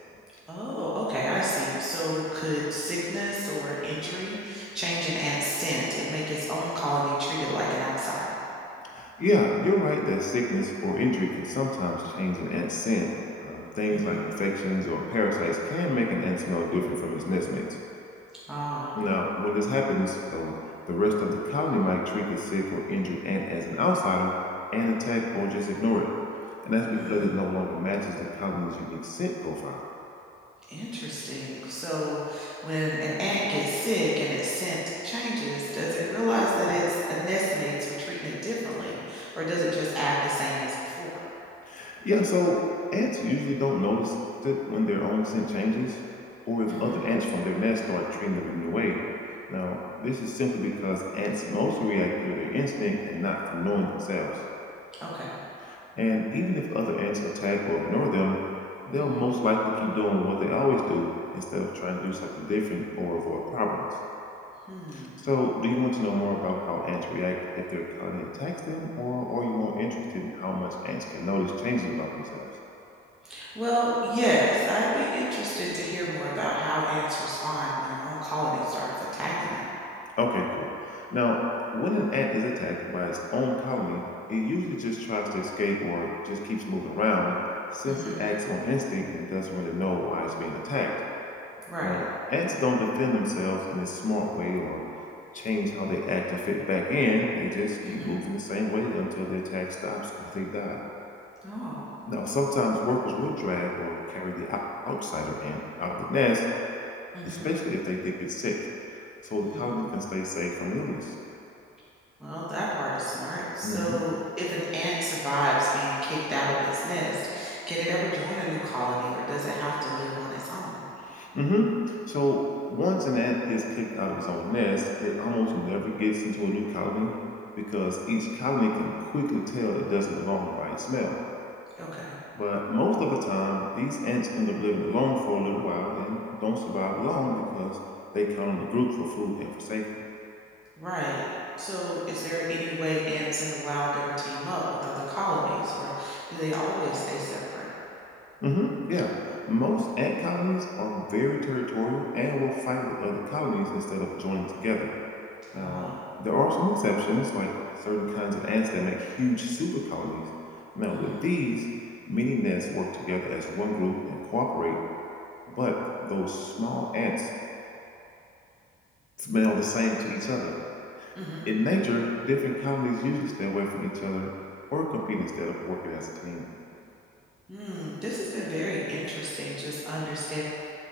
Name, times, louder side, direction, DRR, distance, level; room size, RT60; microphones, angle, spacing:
voice 1, 0.5-8.4 13.9-14.2 18.5-18.9 26.9-27.2 30.7-34.8 35.0-41.1 46.7-47.0 55.0-55.4 59.0-59.3 64.7-65.3 73.2-79.6 87.9-88.2 91.7-92.0 97.8-98.1 101.4-101.9 107.1-107.5 109.4-109.7 112.2-120.8 131.8-132.2 140.8-147.7 155.5-156.0 160.9-161.2 171.1-171.4 177.5-180.4, equal, 5° right, -9 dB, 1.3 m, -30 dB
voice 2, 8.9-17.7 18.9-20.5 20.9-24.3 24.7-26.1 26.6-29.8 41.7-42.6 42.9-44.1 44.4-46.0 46.5-49.0 49.5-54.4 55.6-58.4 58.9-63.9 64.9-72.5 80.2-81.4 81.7-84.0 84.3-87.4 87.7-90.9 91.8-92.0 92.3-94.8 95.3-100.8 102.1-106.4 107.2-108.6 109.2-111.1 113.6-114.0 121.0-122.4 122.7-127.1 127.6-131.2 132.3-137.8 138.1-139.8 148.4-154.9 155.5-155.9 156.2-157.5 157.8-160.3 160.7-161.7 162.1-164.8 165.5-167.3 169.2-170.5 171.0-171.1 171.5-174.3 174.7-176.5, left 2 dB, 40° left, 0 dB, 0.8 m, -28 dB
7.0 x 3.9 x 4.1 m, 3.0 s
cardioid pair, 90°, 20 cm